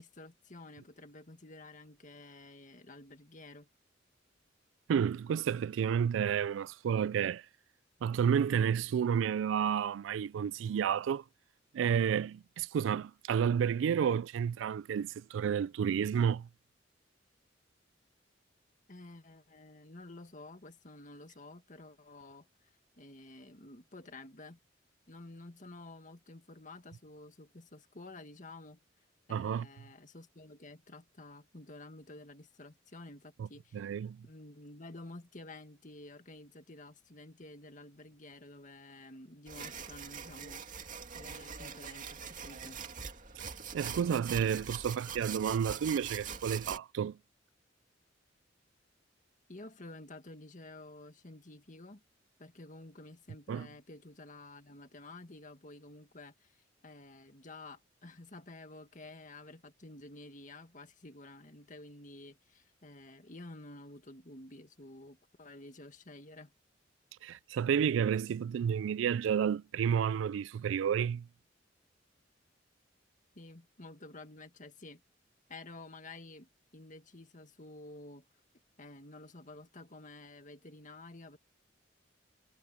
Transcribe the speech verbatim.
ristorazione, potrebbe considerare anche l'alberghiero. Mm, questa effettivamente è una scuola che attualmente nessuno mi aveva mai consigliato. Eh, scusa, all'alberghiero c'entra anche il settore del turismo? Eh, non lo so, questo non lo so, però eh, potrebbe. Non, non sono molto informata su, su questa scuola, diciamo. Ah, Eh, so solo che tratta appunto l'ambito della ristorazione, infatti ok. mh, vedo molti eventi organizzati da studenti dell'alberghiero dove mh, dimostrano, diciamo, le competenze specifiche. E scusa se posso farti la domanda, tu invece che scuola hai fatto? Io ho frequentato il liceo scientifico perché comunque mi è Eh? sempre piaciuta la, la matematica, poi comunque eh, già sapevo che avrei fatto ingegneria, quasi sicuramente, quindi eh, io non ho avuto dubbi su quale liceo scegliere. Sapevi che avresti fatto ingegneria già dal primo anno di superiori? Sì, molto probabilmente, cioè sì, ero magari indecisa su, eh, non lo so, facoltà come veterinaria,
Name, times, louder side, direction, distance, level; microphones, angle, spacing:
voice 1, 0.0-3.7 18.9-22.7 23.0-24.6 25.1-28.8 29.3-33.9 34.2-40.9 41.1-42.8 49.5-52.0 52.4-56.6 56.8-66.5 73.4-75.0 75.5-78.3 78.8-81.4, left 2 dB, 45° left, 1.9 m, -51 dB
voice 2, 4.9-7.4 8.0-11.2 11.7-16.5 29.3-29.7 33.4-33.5 33.7-34.2 43.4-43.5 43.7-47.2 53.5-53.7 67.2-71.3, right 8 dB, 80° right, 0.3 m, -31 dB
sound 1, 39.5-46.8, right 6 dB, 45° right, 2.3 m, -43 dB
head